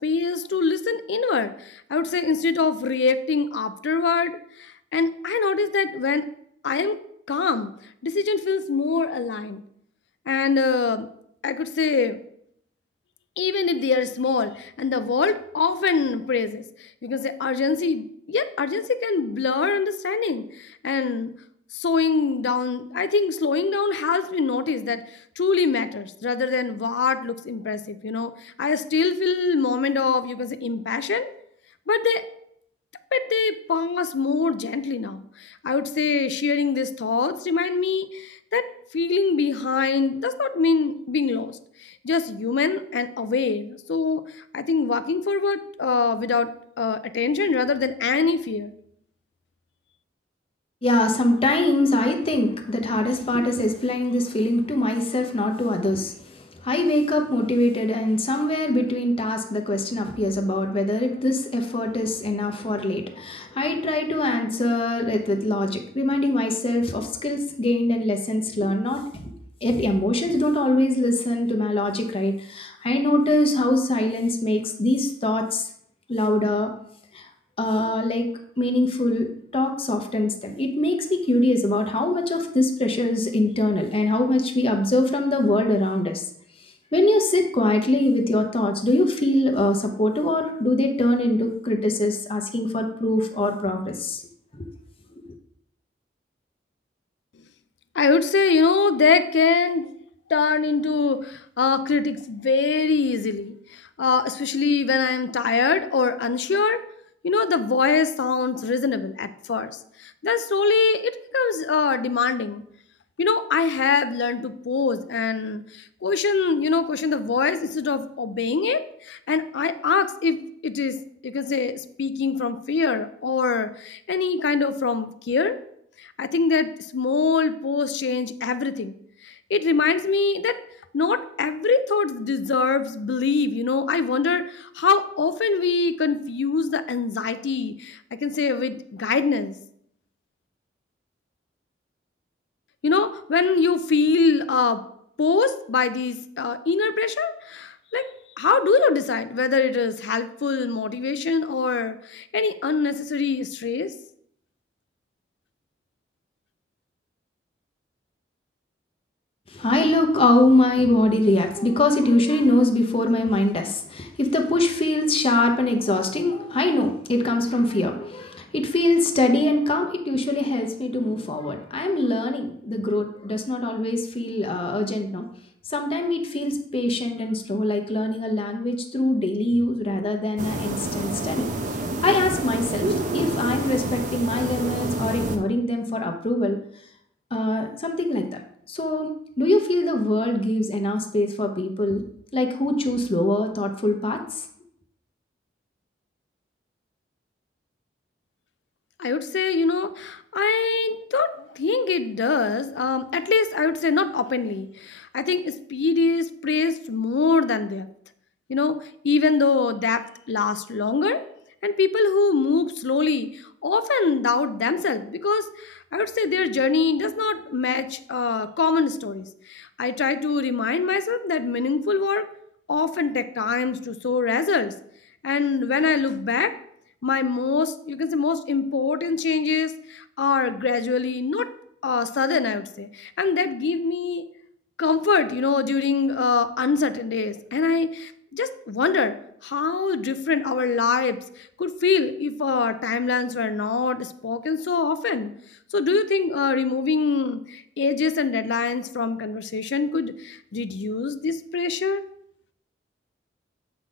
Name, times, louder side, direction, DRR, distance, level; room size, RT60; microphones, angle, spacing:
voice 1, 0.0-6.2 6.6-7.0 7.3-7.7 8.0-9.6 10.3-11.1 11.4-12.2 13.4-21.3 21.7-25.0 25.4-31.3 31.9-32.2 33.1-38.7 38.9-44.2 44.5-46.5 46.8-48.7 97.9-99.9 100.3-106.8 107.2-112.6 113.2-120.4 120.6-125.6 126.0-128.9 129.2-130.6 130.9-139.5 142.8-144.8 145.2-148.0 148.4-153.9 199.0-207.9 208.5-208.8 209.0-211.2 211.6-213.3 213.6-222.3 222.7-224.7 225.2-226.5 227.0-231.5 231.8-234.3 234.8-239.1 239.4-241.2 241.6-245.3 245.7-252.0, left 5 dB, 80° left, 13 dB, 0.5 m, -23 dB
voice 2, 50.8-56.1 56.6-69.3 69.6-75.7 76.1-76.7 77.1-77.3 77.6-78.3 78.6-79.3 79.5-86.2 86.9-94.2 94.5-94.7 159.5-175.2 175.7-181.5 182.0-186.6 187.3-188.4 188.7-189.1 189.4-192.0 192.3-194.4, left 1 dB, 30° left, 4 dB, 0.8 m, -23 dB
sound 1, 180.4-185.4, right 2 dB, 45° right, 0.8 m, -28 dB
7.8 x 3.9 x 5.0 m, 0.69 s
head